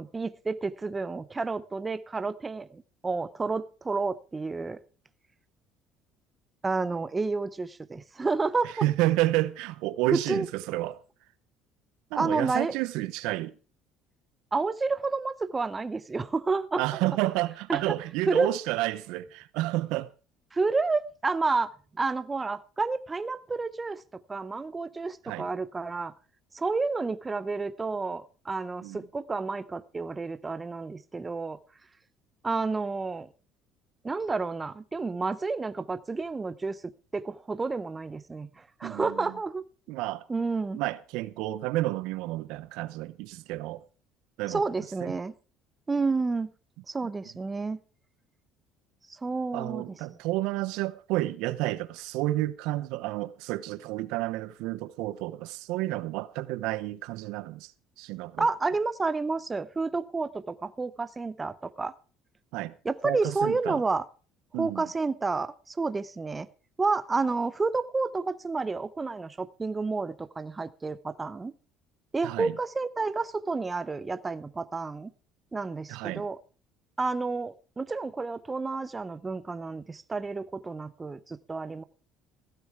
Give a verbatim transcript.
ビーツで鉄分を、キャロットでカロテンをとろとろっていうあの栄養重視です。お、美味しいんですか、それは。あの野菜ジュースに近い。青汁ほどまずくはないですよ。あ、でも言うと美味しくはないですね。フルーあまああのほら他にパイナップルジュースとかマンゴージュースとかあるから、はい、そういうのに比べるとあのすっごく甘いかって言われるとあれなんですけど、あのなんだろうな、でもまずいなんか罰ゲームのジュースってほどでもないですね。まあ、うん、まあ健康のための飲み物みたいな感じの位置づけの。そうですね。うん、そうですね。そうです。東南アジアっぽい屋台とかそういう感じの、あの、そういうちょっと小汚めのフードコートとかそういうのも全くない感じになるんですか、シンガポール。あ、ありますあります。フードコートとか放火センターとか。はい。やっぱりそういうのは放火センター、うん、そうですね。は、あの、フードコートがつまり屋内のショッピングモールとかに入っているパターン。で、放火船体が外にある屋台のパターンなんですけど、はい、あのもちろんこれは東南アジアの文化なんで廃れることなくずっとあります。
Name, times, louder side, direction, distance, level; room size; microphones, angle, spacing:
voice 1, 0.0-4.8 6.6-8.8 10.1-10.5 12.2-12.8 14.5-16.8 17.7-17.8 18.3-18.5 20.5-24.0 24.3-26.1 26.5-31.6 32.4-33.3 34.0-39.7 40.3-40.8 44.5-45.3 45.9-46.5 46.9-47.8 49.1-49.8 58.4-61.9 62.8-64.0 64.6-66.5 66.8-71.5 72.1-75.1 75.5-76.4 77.0-81.8, right 4 dB, 20° right, 0.6 m, -30 dB
voice 2, 8.6-11.0 12.1-13.5 16.8-20.1 25.2-25.5 28.8-29.0 38.8-39.3 39.9-40.2 40.7-43.8 44.4-44.6 45.0-45.1 47.0-47.1 49.5-57.7 58.0-58.5 62.5-62.7 63.0-63.8 64.5-64.8 72.2-72.5 75.9-76.3, right 17 dB, 80° right, 0.8 m, -30 dB
15.5 x 10.0 x 4.8 m
cardioid pair, 120°, 0 cm